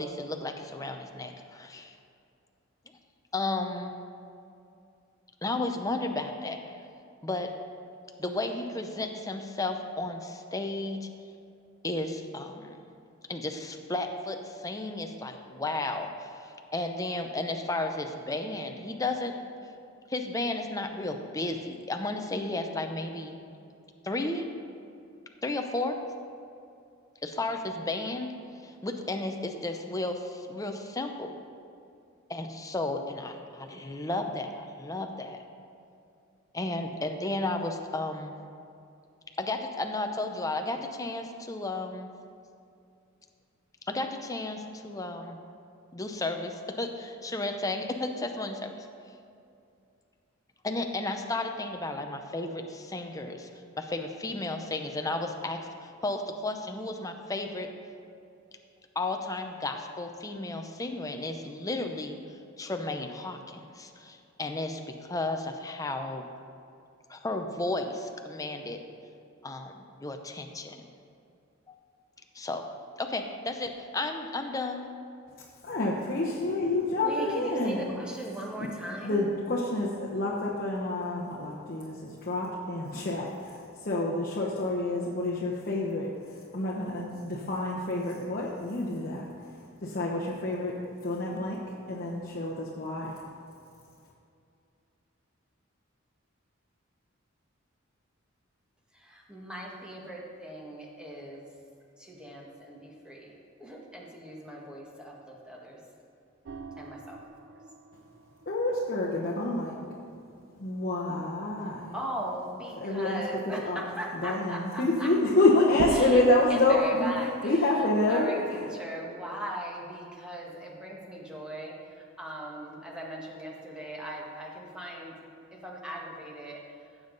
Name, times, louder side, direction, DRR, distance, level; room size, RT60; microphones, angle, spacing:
voice 1, 0.0-2.0 3.3-3.9 5.4-6.8 7.2-7.5 8.2-11.1 11.8-12.8 13.3-16.3 16.7-19.3 20.1-23.4 24.0-24.5 25.4-26.0 27.2-28.3 28.6-31.3 32.3-35.4 36.5-38.3 39.4-42.1 43.9-45.4 45.9-48.9 50.6-53.5 53.8-55.6 56.0-57.7 59.0-62.2 62.6-66.2 67.1-68.8 69.4-70.8 72.3-72.6 73.0-74.8, left 2 dB, 15° left, 5 dB, 0.7 m, -33 dB
voice 2, 75.6-77.9 79.0-89.2 89.8-91.6 91.9-93.2 108.5-109.8 110.6-111.9 112.8-113.2 113.6-113.8 114.1-117.2 117.4-118.4, left 2 dB, 45° left, -4 dB, 1.0 m, -28 dB
voice 3, 77.0-79.3 98.9-101.5 102.0-103.3 103.6-105.8 106.8-107.2 111.7-115.1 115.9-116.2 116.5-117.7 118.1-125.1 125.5-126.9, right 1 dB, 5° right, -3 dB, 1.6 m, -39 dB
sound 1, 106.4-109.9 110.2-110.3 115.8-118.1, right 3 dB, 60° right, 0.5 m, -38 dB
15.0 x 7.3 x 4.0 m, 2.5 s
head